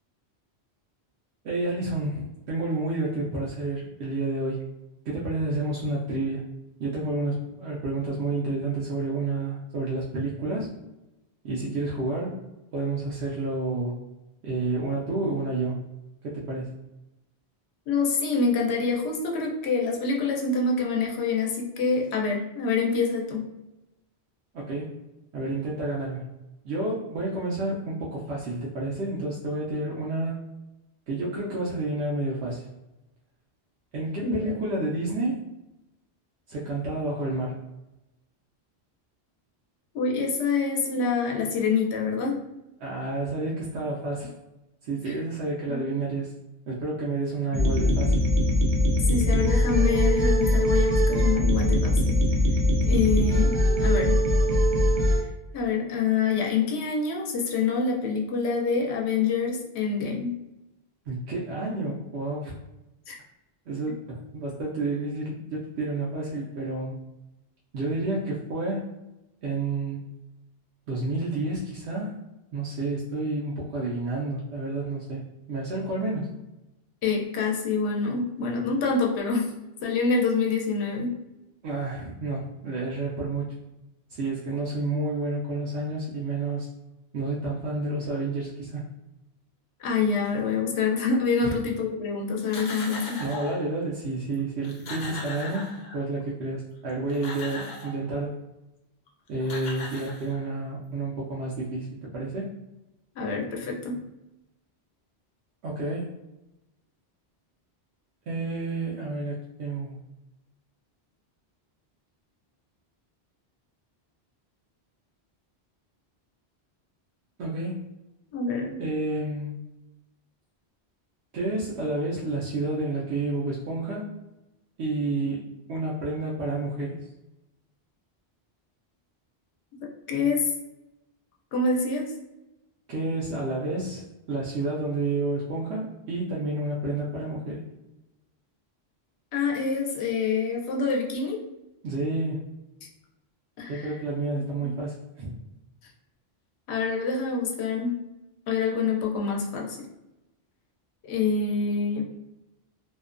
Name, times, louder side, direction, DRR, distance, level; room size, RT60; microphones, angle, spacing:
voice 1, 1.4-4.7 5.1-6.5 6.8-10.7 11.4-12.4 12.7-14.0 14.4-15.8 16.2-16.7 24.5-25.0 25.3-26.3 26.6-30.4 31.1-32.7 33.9-35.5 36.5-37.6 42.8-44.4 44.8-46.3 46.7-48.2 61.1-62.5 63.7-67.0 67.7-68.9 69.4-70.1 70.9-72.2 72.5-76.3 81.6-83.5 84.1-86.7 87.1-88.9 91.4-91.5 93.2-98.4 99.3-102.5 105.6-106.1 108.3-110.0 117.4-117.8 118.8-119.6 121.3-124.1 124.8-127.1 132.9-137.7 141.8-142.5 143.7-145.3, right 2 dB, 80° right, -5 dB, 0.8 m, -30 dB
voice 2, 17.9-23.5 34.2-34.6 39.9-42.4 45.1-45.2 45.7-45.8 49.1-52.2 52.9-54.2 55.1-55.2 55.5-60.3 63.1-63.2 77.0-79.5 79.8-81.1 89.8-93.2 103.2-104.0 118.3-118.8 130.1-130.5 131.5-132.1 139.3-141.4 143.6-143.9 144.6-144.8 146.7-147.9 148.5-149.8 151.0-152.0, left 4 dB, 85° left, -1 dB, 0.8 m, -26 dB
sound 1, 47.5-55.2, left 1 dB, 55° right, 0.5 m, -21 dB
sound 2, 92.4-93.7 94.3-94.4 94.6-96.2 96.9-98.0 99.1-99.2 99.4-100.7, left 2 dB, 55° left, 0.6 m, -38 dB
2.6 x 2.1 x 2.4 m, 0.95 s
omnidirectional pair, 1.1 m